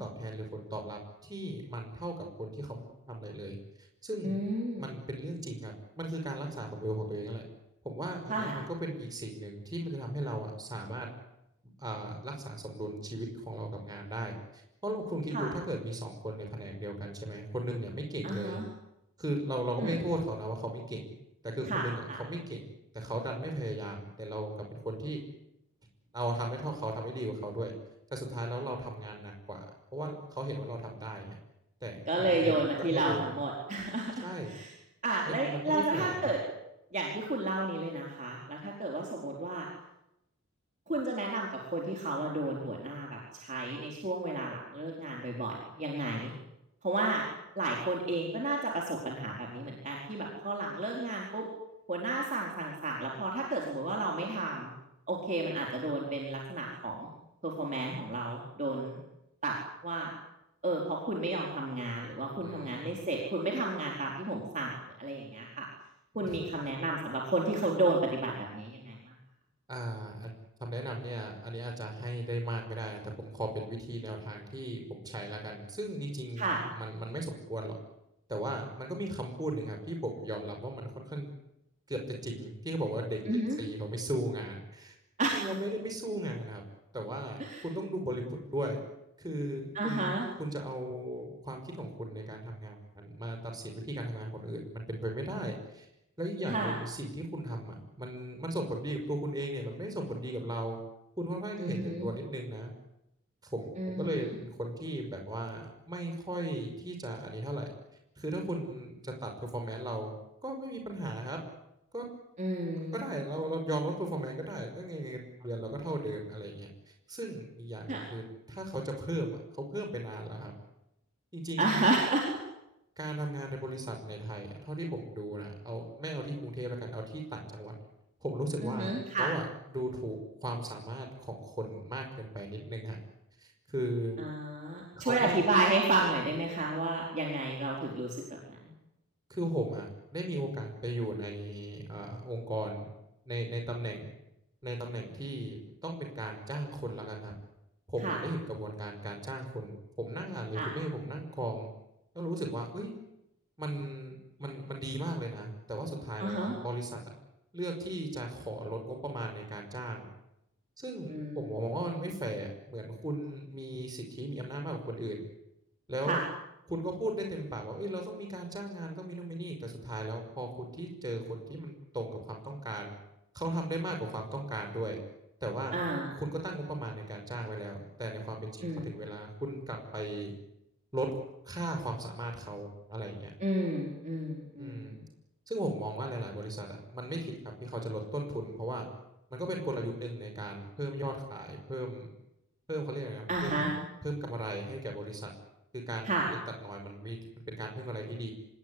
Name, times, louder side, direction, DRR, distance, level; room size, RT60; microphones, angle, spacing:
voice 1, 0.0-3.6 4.0-4.4 4.8-7.4 7.8-11.1 11.8-18.6 19.2-21.1 21.4-22.7 22.9-25.2 26.1-27.7 28.1-29.6 29.9-31.4 31.8-32.6 32.9-33.2 34.2-34.5 35.2-36.3 62.4-63.0 66.2-66.4 69.7-70.3 70.6-77.8 78.3-81.3 81.9-83.2 83.6-85.0 85.3-86.6 86.9-88.8 89.2-95.9 96.2-100.8 101.2-102.7 103.4-107.7 108.2-110.2 110.4-111.4 111.9-112.1 112.9-116.7 117.1-118.2 118.5-120.5 121.3-121.9 123.0-127.7 128.2-133.0 133.4-134.2 135.0-135.4 139.3-142.9 143.3-144.1 144.6-147.3 147.9-151.7 152.1-152.9 153.6-157.1 157.5-160.1 160.8-165.3 165.9-166.2 166.7-172.9 173.3-175.0 175.4-175.8 176.2-180.3 180.9-181.1 181.5-183.3 184.6-184.9 185.5-187.3 187.6-188.8 189.3-192.1 192.7-193.8 194.0-195.3 195.7-197.2 197.5-198.3, right 1 dB, 20° right, 4 dB, 5.7 m, -37 dB
voice 2, 4.2-4.9 8.3-8.6 15.3-15.5 18.2-18.6 19.8-20.0 21.7-22.2 32.1-34.7 35.0-36.4 36.9-39.7 40.9-46.3 46.8-47.2 47.6-51.5 51.9-54.7 55.1-57.1 57.4-59.0 59.4-59.6 59.8-60.1 60.6-65.7 66.1-69.0 76.4-76.6 83.3-83.6 85.2-85.5 87.4-87.6 89.7-90.3 96.5-96.8 101.6-102.1 103.8-104.4 112.4-113.0 117.9-118.0 121.6-122.4 128.6-129.3 134.2-138.7 148.0-148.2 150.5-150.7 156.2-156.5 161.1-161.5 166.0-166.2 175.7-176.1 178.6-179.0 183.4-185.0 193.3-193.7 196.0-196.3, right 2 dB, 35° right, -1 dB, 4.4 m, -32 dB
26.5 x 19.5 x 9.8 m, 0.84 s
head